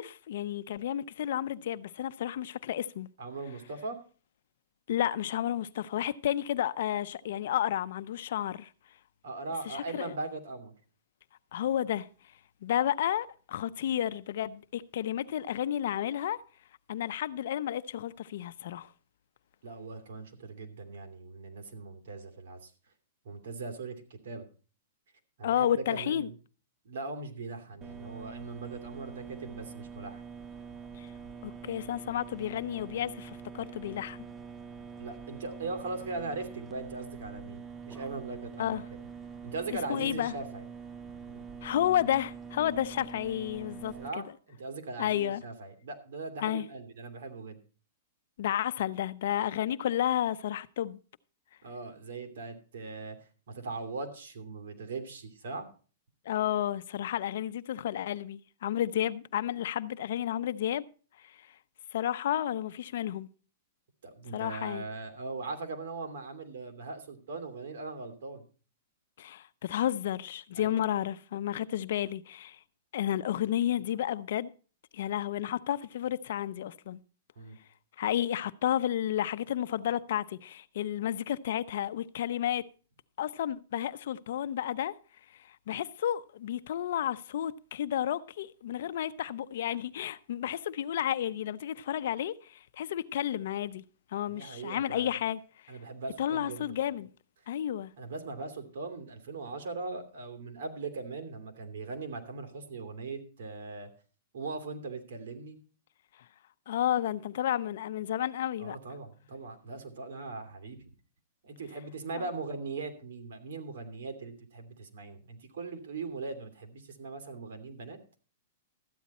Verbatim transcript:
يعني كان بيعمل كتير لعمرو دياب، بس انا بصراحه مش فاكره اسمه. عمرو مصطفى. لا مش عمرو مصطفى، واحد تاني كده آه ش... يعني اقرع ما عندوش شعر. بس مش اقرا ايمن فاكره. بهجت قمر. هو ده. ده بقى خطير بجد، الكلمات الاغاني اللي عاملها انا لحد الان ما لقيتش غلطه فيها الصراحه. لا هو كمان شاطر جدا يعني، من الناس الممتازة في العزف، ممتازة سوري في الكتابة. أنا اه بحب والتلحين. كمان. لا هو مش بيلحن يعني، هو إما بجد قمر ده كاتب بس مش ملحن. اوكي، بس انا سمعته بيغني وبيعزف فافتكرته بيلحن. لا انت يا خلاص كده انا عرفتك بقى، انت قصدك على مين؟ مش ايمن بجد اه. قمر كده. انت قصدك على اسمه ايه عزيز بقى؟ الشافعي. هو ده. هو ده الشافعي بالظبط كده. صح؟ انت قصدك على عزيز ايوه. الشافعي، ده ده ده حبيب ايوه. قلبي، ده انا بحبه جدا. ده عسل، ده ده اغانيه كلها صراحه توب. اه زي بتاعت آه، ما تتعوضش وما بتغيبش، صح؟ اه صراحه الاغاني دي بتدخل قلبي. عمرو دياب عمل حبه اغاني لعمرو دياب الصراحه ولا مفيش منهم. طب انت صراحه يعني. اه، وعارفه كمان هو ما عامل بهاء سلطان اغنيه انا غلطان. بتهزر؟ دي أول ايوه. مرة أعرف، ما خدتش بالي. أنا الأغنية دي بقى بجد، يا لهوي أنا حطاها في الفيفوريتس عندي أصلا. مم. حقيقي حطاها في الحاجات المفضلة بتاعتي. المزيكا بتاعتها والكلمات. أصلا بهاء سلطان بقى ده بحسه بيطلع صوت كده راقي من غير ما يفتح بق يعني. بحسه بيقول عادي لما تيجي تتفرج عليه. تحسه بيتكلم عادي، هو دي مش حقيقه عامل أي فعلا. حاجة. انا بحب بهاء سلطان بيطلع صوت جدا. جامد. أيوه. انا بسمع بهاء سلطان من ألفين وعشرة او من قبل كمان، لما كان بيغني مع تامر حسني اغنيه آه، قوم اقف وانت بتكلمني. اه ده انت متابع من من زمان قوي اه بقى. طبعا طبعا، بهاء سلطان ده حبيبي. انت بتحبي تسمعي بقى مغنيات مين بقى؟ مين المغنيات اللي انت بتحبي تسمعيهم؟ انت كل اللي بتقوليهم ولاد، ما بتحبيش تسمعي مثلا مغنيين بنات؟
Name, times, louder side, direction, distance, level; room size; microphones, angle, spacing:
voice 1, 0.0-3.1 4.9-8.7 9.7-10.1 11.5-12.1 12.6-16.4 16.9-18.9 25.4-26.3 31.0-31.1 31.4-34.2 38.6-38.8 39.9-40.3 41.6-44.2 45.0-45.4 46.4-46.7 48.4-51.0 56.3-60.8 61.3-61.4 61.9-63.3 64.3-64.9 69.2-72.6 72.9-74.5 74.9-77.0 78.0-82.7 83.2-84.9 85.7-93.8 94.1-95.4 96.2-97.1 97.5-97.9 106.7-108.8 112.1-112.2, left 11 dB, 65° left, 0.6 m, -31 dB
voice 2, 3.2-4.0 9.2-10.7 19.6-22.7 23.2-24.5 25.4-26.3 26.8-30.2 35.0-38.8 39.4-40.6 41.3-41.4 44.0-47.6 51.6-55.7 64.0-68.5 70.5-70.8 77.4-77.6 94.3-95.1 95.7-96.6 98.0-103.9 104.3-105.6 108.6-110.9 111.4-118.0, right 3 dB, 75° right, 2.6 m, -40 dB
Hig Voltage Transformer, 27.8-44.1, right 6 dB, 10° right, 0.7 m, -45 dB
13.0 x 9.4 x 4.2 m
hypercardioid pair, 160°, 0 cm